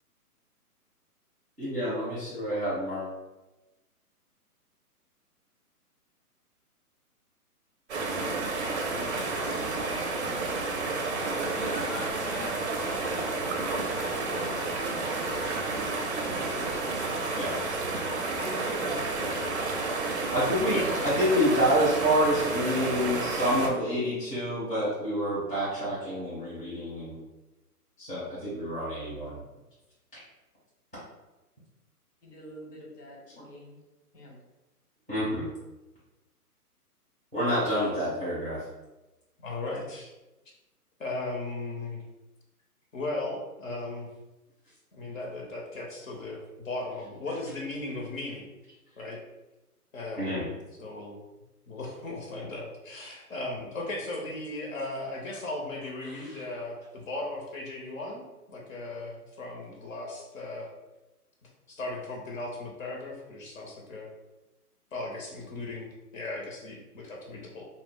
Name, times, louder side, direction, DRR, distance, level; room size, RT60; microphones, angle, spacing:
voice 1, 1.6-3.1 17.3-17.5 20.3-27.2 28.0-29.4 33.4-33.5 35.1-35.5 37.3-38.6 50.2-50.4 56.0-56.4, equal, 5° left, -12 dB, 0.5 m, -28 dB
sound 1, 7.9-23.7, right 3 dB, 50° right, 0.5 m, -30 dB
voice 2, 11.5-13.4 13.9-17.0 18.3-19.5 32.2-33.8 34.1-34.4, left 1 dB, 80° left, -1 dB, 1.0 m, -44 dB
voice 3, 20.7-21.3 39.4-40.1 41.0-42.0 42.9-44.1 44.9-48.5 49.0-49.2 49.9-50.5 50.8-51.1 51.7-58.2 58.5-60.7 61.7-64.1 64.9-67.7, left 2 dB, 60° left, -1 dB, 0.6 m, -37 dB
2.0 x 2.0 x 3.5 m, 1.0 s
hypercardioid pair, 145°, 47 cm